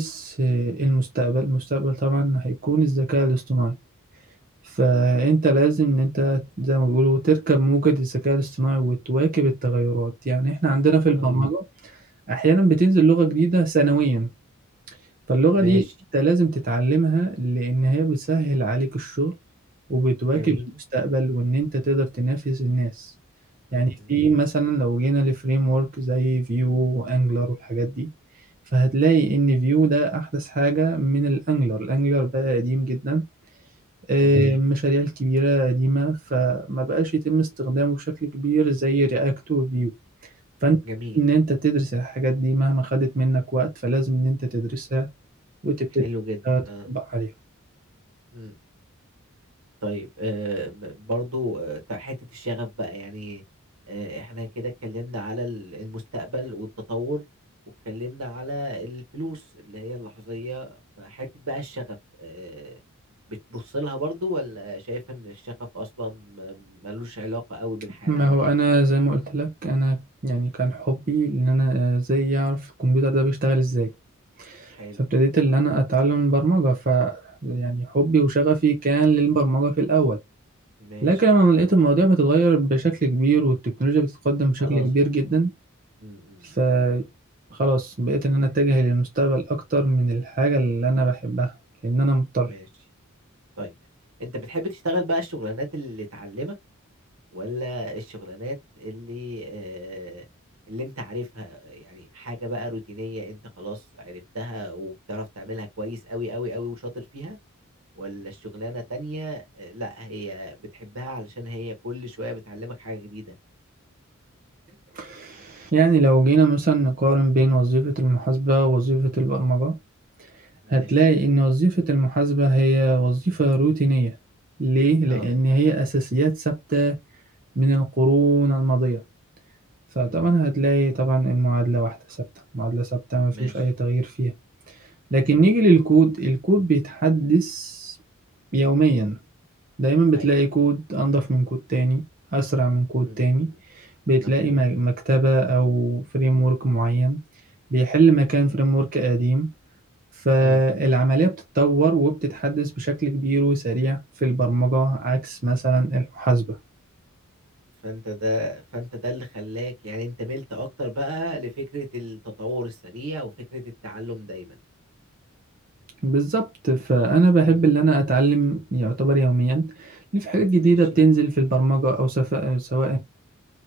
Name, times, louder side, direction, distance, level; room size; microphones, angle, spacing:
voice 1, 0.0-3.8 4.6-12.0 12.3-14.3 15.3-15.8 16.1-19.3 19.9-20.6 20.9-23.1 23.7-28.1 28.7-33.2 34.1-39.9 40.6-40.8 41.1-45.1 45.6-46.0 46.5-47.3 68.1-73.9 74.4-80.2 81.0-85.5 86.4-87.1 87.5-91.5 91.8-92.5 115.0-119.8 120.7-124.1 124.6-127.0 127.6-129.0 129.9-132.3 132.5-134.3 134.7-134.8 135.1-138.0 138.5-139.2 139.8-142.0 142.3-147.2 147.7-149.5 150.2-156.6 166.0-173.0, right 2 dB, 40° right, 0.7 m, -21 dB
voice 2, 20.3-20.7 23.7-24.1 34.2-34.6 40.8-41.2 46.0-46.4 46.6-46.9 48.3-48.6 49.8-53.4 53.9-57.3 57.8-62.8 63.5-68.5 74.7-75.0 80.8-81.1 84.6-84.9 86.0-86.6 92.4-92.7 93.6-93.7 94.2-96.5 97.3-100.2 100.7-107.4 108.0-113.3 120.6-121.1 125.1-125.3 130.0-130.4 133.3-133.6 135.2-135.6 140.1-140.4 143.0-143.4 144.2-144.6 148.4-148.9 150.4-150.6 157.8-164.6 167.4-167.6 170.6-171.0, equal, 80° right, 1.4 m, -33 dB
3.0 x 2.8 x 2.4 m
head